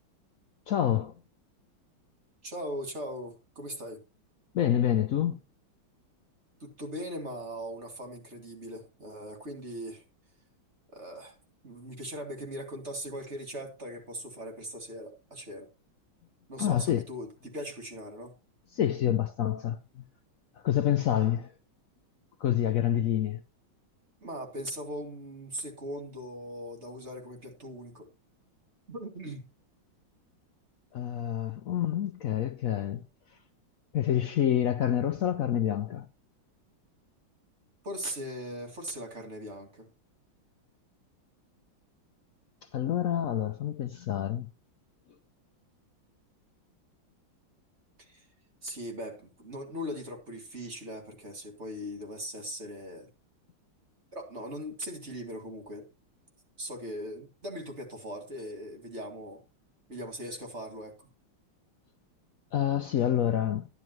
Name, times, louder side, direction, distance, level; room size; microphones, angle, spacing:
voice 1, 0.7-1.1 4.5-5.4 16.6-17.0 18.7-20.0 20.6-21.5 22.4-23.4 30.9-33.0 33.9-36.1 42.6-44.5 62.5-63.7, left 10 dB, 90° left, 0.7 m, -27 dB
voice 2, 2.4-4.0 6.6-10.0 10.9-11.4 11.6-15.7 16.5-18.3 24.2-28.1 28.9-29.4 37.8-39.9 48.0-48.3 48.6-53.1 54.1-55.9 56.6-59.4 59.9-61.1, equal, 35° right, 2.7 m, -39 dB
11.0 x 11.0 x 3.1 m
omnidirectional pair, 2.2 m